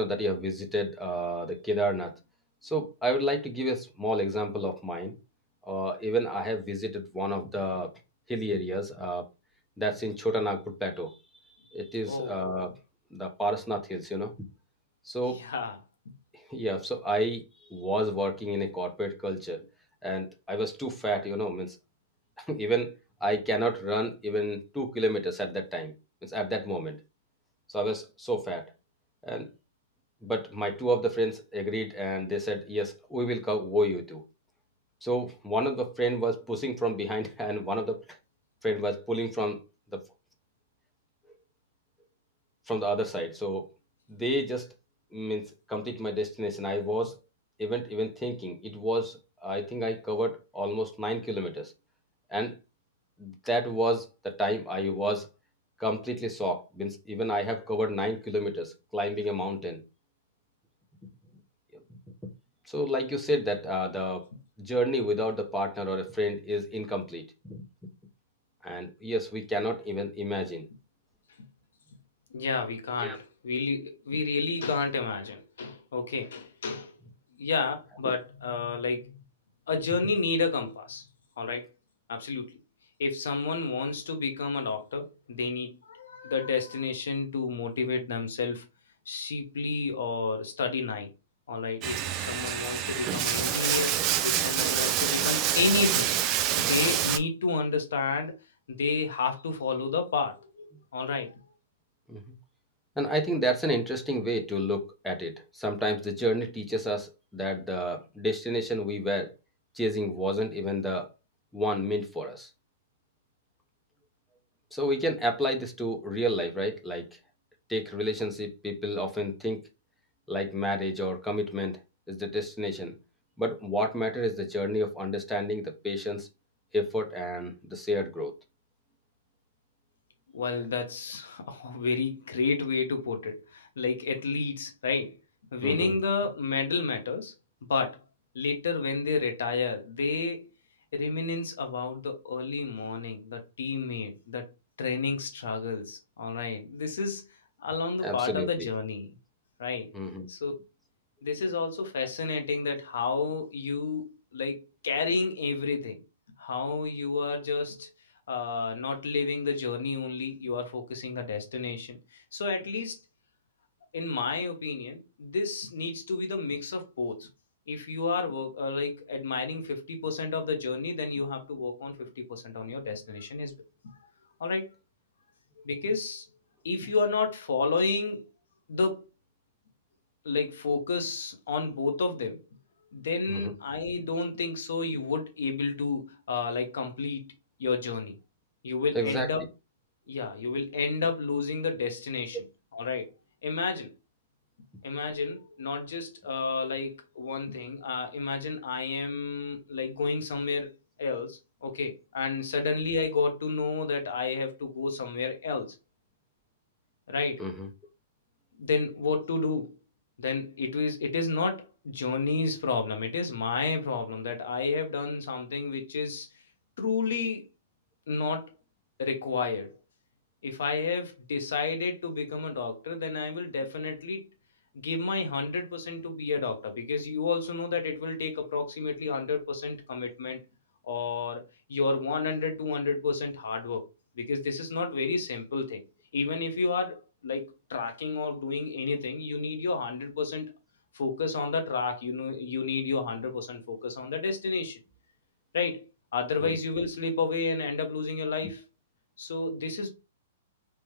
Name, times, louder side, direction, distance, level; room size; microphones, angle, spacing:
voice 1, 0.0-2.1 2.6-5.2 5.7-7.9 8.3-9.2 9.8-11.2 11.7-12.7 13.1-14.3 15.0-15.4 16.3-19.7 20.0-21.8 22.4-23.0 23.2-25.9 26.2-27.0 27.7-28.7 29.2-29.5 30.2-34.2 35.0-38.0 38.6-39.6 39.9-40.0 42.7-43.7 44.1-44.7 45.1-47.2 47.6-51.7 52.3-52.6 53.2-55.3 55.8-59.8 62.7-64.2 64.6-67.6 68.6-70.7 73.0-73.2 102.1-102.4 103.0-109.3 109.7-111.1 111.5-112.5 114.7-117.1 117.7-119.6 120.3-121.8 122.1-123.0 123.4-126.3 126.7-128.3 135.6-135.9 148.0-148.7 149.9-150.3 183.3-183.5 188.9-189.3 207.4-207.7 246.4-246.5, equal, 5° left, 0.6 m, -30 dB
voice 2, 12.1-12.4 15.4-15.8 72.3-76.9 77.4-79.2 79.7-81.0 81.4-81.7 82.1-82.5 83.0-88.6 89.1-91.1 91.5-94.0 94.2-96.1 96.6-98.3 98.7-100.7 100.9-101.4 130.3-135.2 135.5-137.3 137.7-138.0 138.3-140.5 140.9-144.5 144.8-147.2 147.6-149.1 149.6-149.9 150.3-150.5 151.2-156.0 156.4-157.9 158.3-163.0 163.9-167.3 167.7-173.5 174.4-174.7 175.6-176.2 176.6-178.2 178.7-179.0 180.2-182.4 182.9-187.3 187.6-188.2 188.6-189.4 190.1-192.4 192.7-193.1 193.4-193.9 194.8-200.7 201.0-205.7 207.1-207.4 208.6-209.7 210.2-216.3 216.8-217.4 218.1-218.5 219.0-219.7 220.4-224.2 224.8-230.4 230.9-231.4 231.7-233.9 234.2-235.8 236.1-237.0 237.2-240.5 240.9-244.8 245.5-245.8 246.1-248.6 249.2-249.9, left 4 dB, 80° left, 1.0 m, -30 dB
Bathtub (filling or washing), 91.8-97.2, right 11 dB, 30° right, 0.3 m, -27 dB
3.4 x 2.1 x 3.2 m
hypercardioid pair, 145°, 0 cm